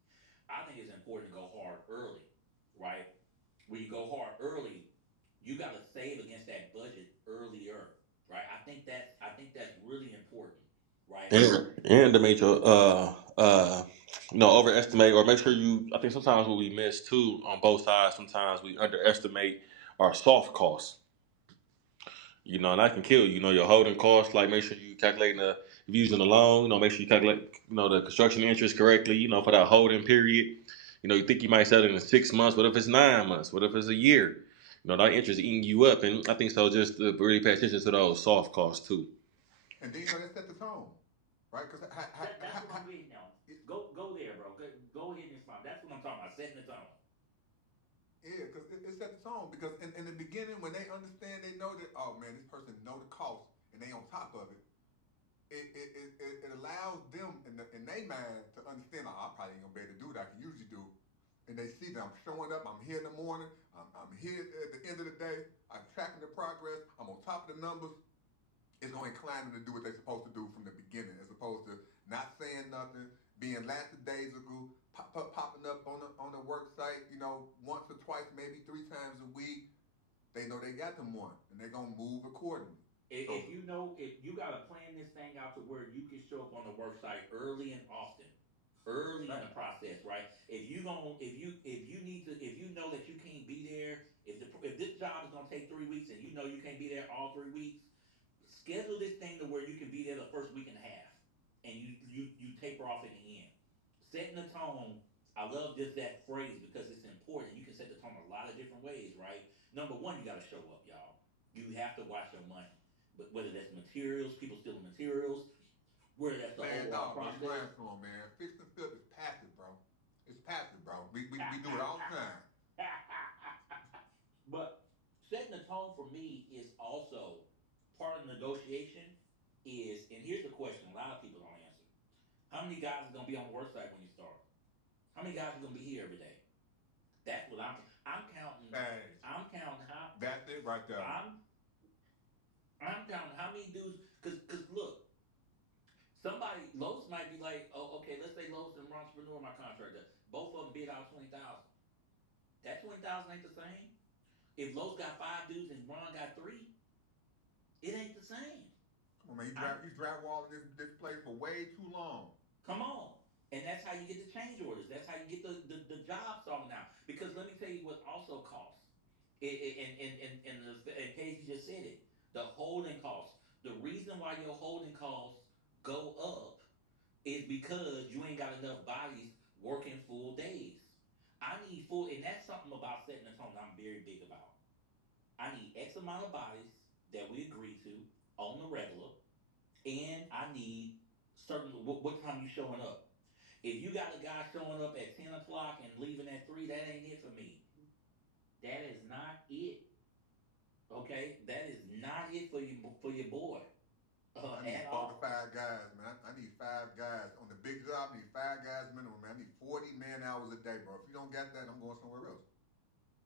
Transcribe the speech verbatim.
I think it's important to go hard early, right? When you go hard early, you got to save against that budget earlier, right? I think that I think that's really important, right? And, and to make your uh uh you know overestimate or make sure you. I think sometimes what we miss too on both sides. Sometimes we underestimate our soft costs. You know, and that can kill you. You know, your holding costs. Like, make sure you calculating the if you're using a loan. You know, make sure you calculate you know the construction interest correctly. You know, for that holding period. You know, you think you might sell it in six months. What if it's nine months? What if it's a year? You know, that interest eating you up, and I think so. Just to really pay attention to those soft costs too. And then you know that set the tone, right? Because that, that's ha, what ha, I'm reading now. Go, go there, bro. Go, go ahead and respond. That's what I'm talking about. Setting the tone. Yeah, because it, it sets the tone. Because in, in the beginning, when they understand, they know that oh man, this person know the cost, and they on top of it. It it it, it, it allows them in the, in their mind to understand. Oh, I probably ain't gonna be able to do what I can usually do. And they see that I'm showing up, I'm here in the morning, I'm, I'm here at the end of the day, I'm tracking the progress, I'm on top of the numbers. It's going to incline them to do what they're supposed to do from the beginning, as opposed to not saying nothing, being lackadaisical, pop, pop, popping up on the, on the work site, you know, once or twice, maybe three times a week. They know they got them one, and they're going to move accordingly. If, so, if you know, if you got to plan this thing out to where you can show up on the work site early and often, early in the process, right? If you gonna, if you, if you need to, if you know that you can't be there, if the, if this job is gonna take three weeks and you know you can't be there all three weeks, schedule this thing to where you can be there the first week and a half, and you, you, you taper off in the end. Setting the tone. I love just that phrase because it's important. You can set the tone a lot of different ways, right? Number one, you got to show up, y'all. You have to watch your money, but whether that's materials, people stealing materials. Where that's the man, overall dog, process. On, man. Fix and flip is passive, bro. It's passive, bro. We, we, we do it all the time. But setting the tone for me is also part of the negotiation is, and here's the question a lot of people don't answer. How many guys are going to be on the work site when you start? How many guys are going to be here every day? That's what I'm, I'm counting. Hey, I'm counting how. That's it right there. I'm, I'm counting how many dudes, because because look, somebody, Lowe's might be like, oh, okay, let's say Lowe's and Entrepreneur, my contractor, both of them bid out twenty thousand. That twenty thousand ain't the same. If Lowe's got five dudes and Ron got three, it ain't the same. Come on, man, you drive, you drywalling this, this place for way too long. Come on. And that's how you get the change orders. That's how you get the, the, the job sorted out. Because let me tell you what also costs. It, it, and and, and, and the, in case you just said it, the holding costs. The reason why your holding costs go up is because you ain't got enough bodies working full days. I need full, and that's something about setting the tone I'm very big about. I need X amount of bodies that we agree to on the regular, and I need certain, what, what time you showing up. If you got a guy showing up at ten o'clock and leaving at three, that ain't it for me. That is not it. Okay? That is not it for you, for your boy. Uh, I need four to five guys, man. I need five guys. On the big job, I need five guys minimum, man. I need forty man hours a day, bro. If you don't get that, I'm going somewhere else.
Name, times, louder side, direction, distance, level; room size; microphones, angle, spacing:
voice 1, 0.1-2.2 2.7-3.1 3.7-4.9 5.4-7.9 8.3-10.6 11.1-11.3 42.2-43.3 43.6-47.0 83.1-88.3 88.8-101.2 101.6-103.5 104.0-105.0 105.4-111.1 111.5-112.8 113.1-115.7 116.2-117.6 121.4-122.1 122.8-124.0 124.4-124.7 125.2-127.4 127.9-129.1 129.6-131.8 132.5-134.4 135.1-136.4 137.3-138.8 139.2-140.1 141.0-141.3 142.8-144.9 146.2-151.6 152.6-153.9 154.6-156.7 157.8-158.7 159.6-159.7 162.6-163.2 163.5-168.8 169.4-172.0 172.3-175.4 175.8-176.5 177.2-180.9 181.2-184.5 185.4-188.1 188.4-189.1 189.8-191.0 191.4-193.0 193.3-197.9 198.6-199.8 200.9-203.7 204.4-205.2, right 3 dB, 50° right, 3.8 m, -46 dB
voice 2, 11.3-19.6 19.8-20.9 22.1-25.6 25.9-34.4 34.9-39.0, right 12 dB, 85° right, 2.1 m, -25 dB
voice 3, 39.8-41.0 41.5-42.8 43.5-43.6 48.2-53.4 53.7-54.6 55.5-60.9 61.5-65.4 65.7-67.9 68.8-73.1 73.4-74.6 74.9-79.6 80.3-82.8 83.3-83.4 89.3-89.4 116.6-119.8 120.3-122.4 138.7-139.2 140.2-141.1 159.2-162.3 204.5-212.4, left 3 dB, 45° left, 2.6 m, -45 dB
15.0 x 5.8 x 3.6 m
omnidirectional pair, 3.4 m